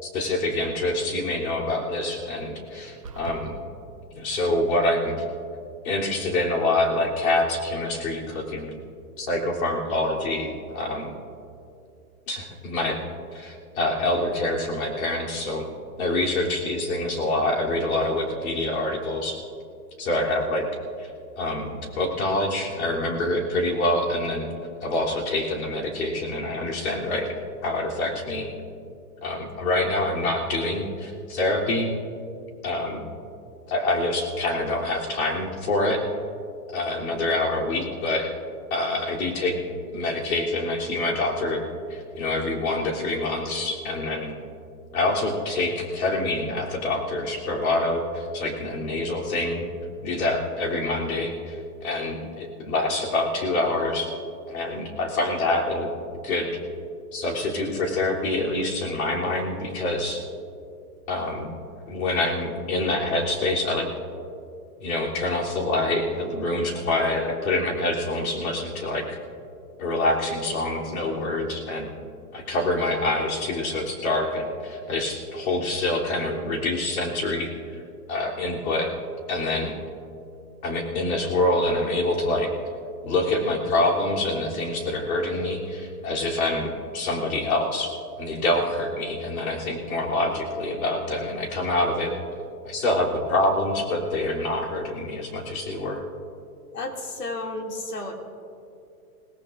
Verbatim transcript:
specific interests. You may know about this, and um, so what I'm interested in a lot, like cats, chemistry, cooking, psychopharmacology, um, my uh, elder care for my parents. So I research these things a lot. I read a lot of Wikipedia articles. So I have like um, book knowledge. I remember it pretty well. And then I've also taken the medication and I understand right how it affects me. Um, right now I'm not doing therapy. Um, I, I just kind of don't have time for it, uh, another hour a week, but uh, I do take medication. I see my doctor, you know, every one to three months. And then I also take ketamine at the doctor's, Spravato. It's like a nasal thing. I do that every Monday and it lasts about two hours. And I find that a good substitute for therapy, at least in my mind, because um, when I'm in that headspace, I like, you know, turn off the light, the room's quiet, I put in my headphones and listen to like a relaxing song with no words, and I cover my eyes too so it's dark, and I just hold still, kind of reduce sensory uh, input, and then I'm in this world and I'm able to like look at my problems and the things that are hurting me as if I'm somebody else and they don't hurt me, and then I think more logically about them and I come out of it. I still have the problems, but they are not hurting me as much as they were. That sounds so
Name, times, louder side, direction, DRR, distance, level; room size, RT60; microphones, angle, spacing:
voice 1, 0.0-3.6 4.1-5.2 5.8-8.7 9.2-11.1 12.3-13.0 13.3-15.7 16.0-19.4 20.0-20.7 21.0-21.1 21.4-24.5 24.8-27.4 27.6-28.5 29.2-31.9 32.6-33.0 33.7-36.0 36.7-38.3 38.7-39.6 39.9-41.6 41.9-44.3 44.9-49.7 50.0-54.1 54.5-55.9 56.2-56.5 57.1-60.2 61.1-61.5 61.9-63.9 64.8-69.2 69.8-71.9 72.3-77.8 78.1-78.9 79.3-79.8 80.6-82.5 83.0-87.9 88.2-92.1 92.7-96.0, left 2 dB, 60° left, -2 dB, 3.4 m, -26 dB
sound 1, 3.0-3.4, right 5 dB, 25° right, 0.5 m, -38 dB
voice 2, 96.7-98.1, left 2 dB, 90° left, 1 dB, 2.8 m, -32 dB
27.0 x 18.5 x 2.6 m, 2.6 s
hypercardioid pair, 155°, 46 cm